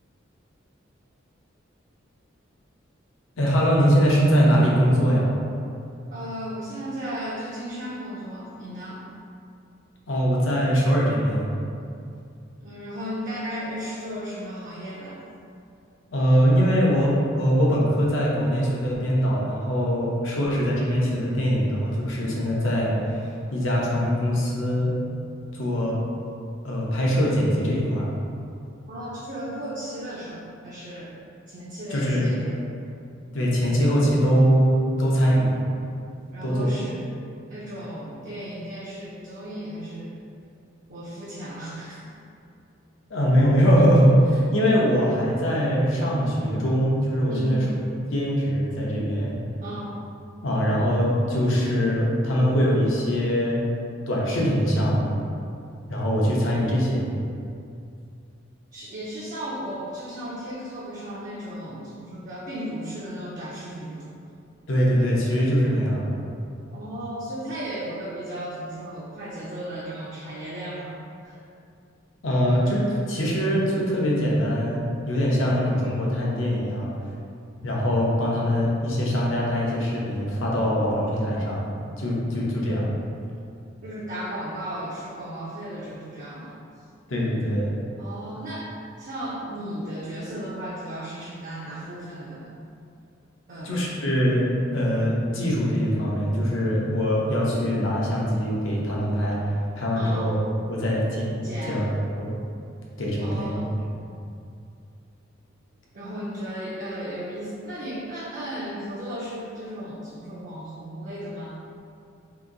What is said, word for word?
哎，Hello，你现在是在哪里工作呀？呃，我现在在旧金山工作，你呢？哦，我在首尔这边。嗯，然后你大概是做什么行业的？呃，因为我呃我本科在国内学的编导，然后硕士在这边学的电影的，我就是现在在一家传媒公司做呃拍摄剪辑这一块儿。哦，就是后期的是吗？还是前期的就是也参与？对前期后期都都参与，然后都做。是那种电影、电视、综艺，还是我肤浅了？呃，没有没有，因为我还在上学中，就是我现在属于兼职在这边。嗯，啊，然后就是他们会有一些短视频的项目，然后我去参与这些。是也是像我，就像 TikTok 上那种怎么说，比较病毒式的那种短视频那种。对对对，其实就是那样。哦，所以它也有个比较怎么说快节奏的这种产业链嘛。呃，就其实就特别简单，有点像那种中国探店一样，然后帮他们一些商家拍一些视频发到网络平台上，就就就这样。就是打广告收广告费的这这样吗？对对对。哦，那像你的角色的话，主要是承担哪部分的？就呃，是呃技术这一方面，就是我要去拿相机给他们拍，拍完之后嗯，我再剪，剪剪完之后给成片。哦，然后你觉得呃有意思？那你那那你合作的是这种怎么说网红类的吗？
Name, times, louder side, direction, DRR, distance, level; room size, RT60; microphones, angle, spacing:
voice 1, 3.4-5.2 10.1-11.5 16.1-25.0 25.5-26.0 26.6-28.1 31.9-32.2 33.3-35.5 36.4-36.7 43.1-47.6 48.1-49.4 50.4-53.6 54.1-55.2 55.9-57.0 64.7-66.2 72.2-76.9 77.6-81.6 82.0-82.9 87.1-87.8 93.6-100.4 100.7-101.3 101.7-101.9 102.2-102.3 103.0-103.6, equal, 70° left, -4 dB, 0.7 m, -22 dB
voice 2, 6.1-9.0 12.6-15.2 28.9-31.1 31.5-32.6 36.3-37.1 37.5-40.1 40.9-42.1 47.3-47.7 49.6-50.0 58.7-64.1 66.7-70.9 71.2-71.4 83.8-86.8 87.9-88.7 89.0-92.5 93.5-93.8 99.9-100.3 101.4-101.9 103.2-103.8 105.9-111.6, equal, 40° right, -7 dB, 0.5 m, -35 dB
2.9 x 2.6 x 3.7 m, 2.5 s
head